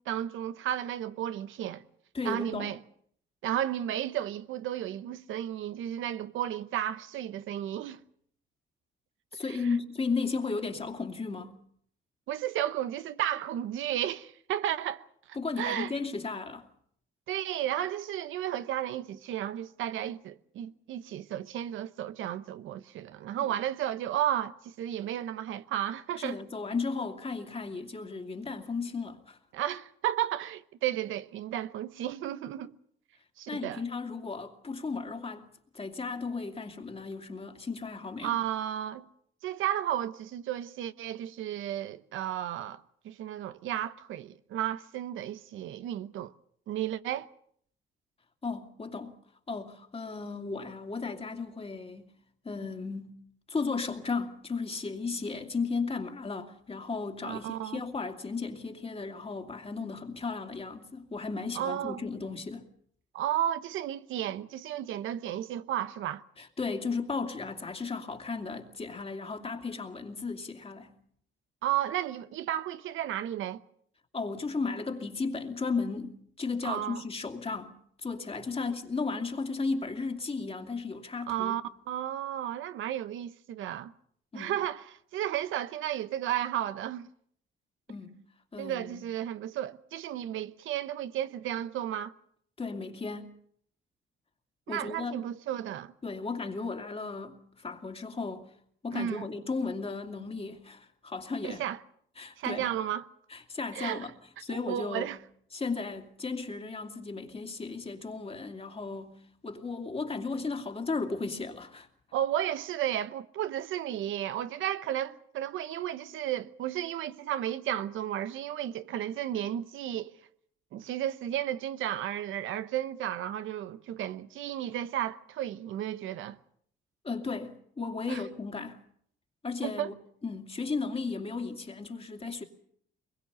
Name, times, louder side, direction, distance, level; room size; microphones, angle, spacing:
voice 1, 0.1-1.8 2.2-2.8 3.4-8.0 9.5-9.6 12.3-15.9 17.3-26.4 29.5-32.7 33.4-33.8 38.2-39.1 39.4-46.3 46.7-47.3 57.2-57.8 61.5-62.0 63.1-66.2 71.6-73.6 76.6-77.0 81.3-81.6 81.9-83.9 84.3-87.1 88.6-92.1 94.7-95.9 98.9-99.3 101.4-101.8 102.4-103.1 103.7-104.0 104.7-105.2 112.1-120.1 120.7-126.4 128.1-128.2 129.6-129.9, right 11 dB, 80° right, 1.0 m, -33 dB
voice 2, 2.1-2.7 9.3-11.6 15.4-16.7 26.2-29.4 33.5-35.5 35.7-38.4 48.4-49.1 49.5-52.1 52.4-53.2 53.5-62.7 66.4-70.9 74.1-77.7 78.0-81.5 84.3-84.5 87.9-88.1 88.5-89.0 92.6-93.4 94.7-95.3 96.0-98.5 98.8-101.6 102.2-102.7 103.3-104.1 104.4-105.1 105.5-109.2 109.4-111.9 127.0-128.8 129.4-129.9 130.2-132.4, left 4 dB, 30° left, 2.6 m, -35 dB
23.0 x 21.5 x 6.9 m
cardioid pair, 90°, 20 cm